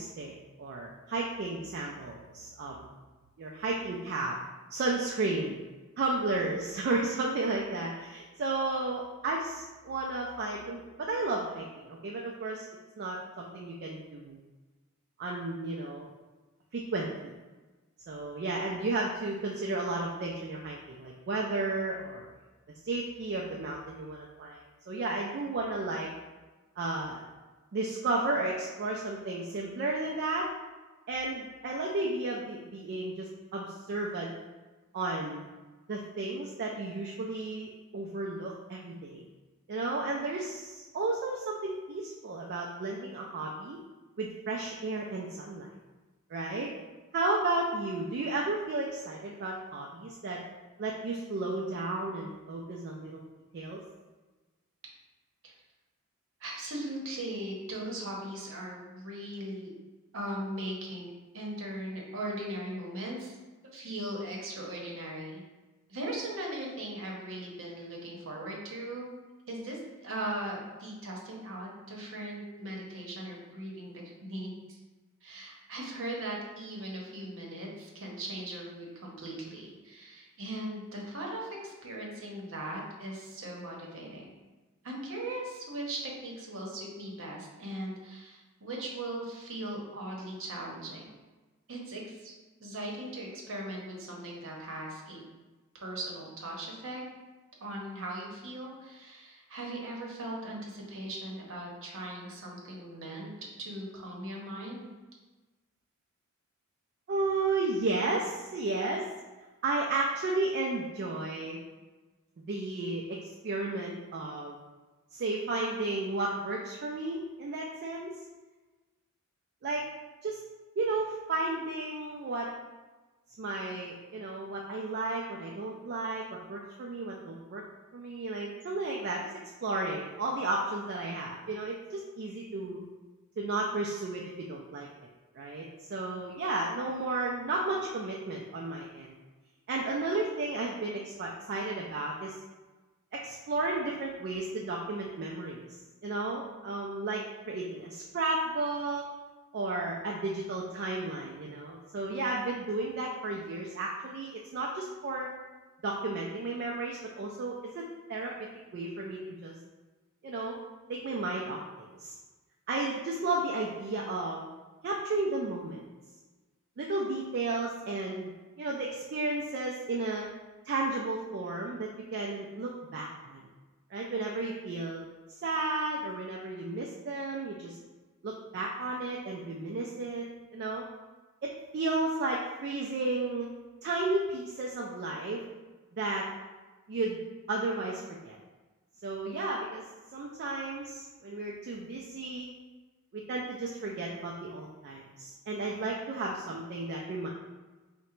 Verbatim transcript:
stick or hiking samples, um, your hiking cap, sunscreen, tumblers, or something like that. So I just wanna find, but I love hiking, okay? But of course, it's not something you can do on, you know, frequently. So yeah, and you have to consider a lot of things when you're hiking, like weather or the safety of the mountain you want to climb. So yeah, I do want to like uh, discover or explore something simpler than that. And I like the idea of be- being just observant on the things that you usually overlook every day. You know, and there's also something peaceful about blending a hobby with fresh air and sunlight, right? How about you? Do you ever feel excited about hobbies that let you slow down and focus on little details? Oh, yes, yes. I actually enjoy the experiment of, say, finding what works for me in that sense. Like, just, you know, finding what's my, you know, what I like, what I don't like, what works for me, what won't work for me, like something like that. Just exploring all the options that I have. You know, it's just easy to to not pursue it if you don't like it, right? So yeah, no more, not much commitment on my end. And another thing I've been expi- excited about is exploring different ways to document memories, you know, um, like creating a scrapbook or a digital timeline, you know. So, yeah, I've been doing that for years. Actually, it's not just for documenting my memories, but also it's a therapeutic way for me to just, you know, take my mind off things. I just love the idea of capturing the moments, little details, and, you know, the experiences in a tangible form that you can look back on, right? Whenever you feel sad or whenever you miss them, you just look back on it and reminisce it, you know? It feels like freezing tiny pieces of life that you'd otherwise forget. So, yeah, because sometimes when we're too busy, we tend to just forget about the old times. And I'd like to have something that reminds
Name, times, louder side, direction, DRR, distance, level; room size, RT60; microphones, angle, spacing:
voice 1, 0.0-2.9 3.4-4.4 4.7-5.6 6.0-12.6 13.0-14.4 15.2-16.1 16.7-17.1 18.1-22.3 22.8-26.1 26.8-27.2 27.7-30.5 31.1-34.3 34.9-35.5 35.9-39.2 39.7-43.8 44.2-45.7 46.3-46.7 47.1-50.4 50.8-53.2 53.5-53.8 107.1-109.1 109.6-111.6 112.5-114.6 115.1-118.1 119.6-119.9 120.2-120.4 120.8-122.5 123.4-127.6 127.9-129.3 129.6-132.8 133.4-134.9 135.3-139.1 139.7-142.4 143.1-145.7 146.0-149.0 149.5-155.3 155.8-158.3 158.7-159.5 160.2-160.6 160.9-162.2 162.7-164.5 164.8-165.8 166.8-168.3 168.6-170.3 170.7-173.4 173.9-175.0 175.4-177.8 178.2-180.2 180.5-180.8 181.4-183.5 183.8-185.4 185.9-186.3 186.9-187.2 187.5-188.4 189.0-189.9 190.1-192.5 193.1-197.3, right 2 dB, 50° right, -1 dB, 0.4 m, -33 dB
voice 2, 56.4-59.7 60.1-63.4 63.7-65.4 65.9-69.1 69.5-73.9 74.2-74.8 75.2-84.3 84.8-91.1 91.7-92.3 92.6-95.2 95.7-97.0 97.6-103.3 103.6-104.9, right 1 dB, 65° right, -2 dB, 0.9 m, -39 dB
3.7 x 2.1 x 4.4 m, 1.2 s
head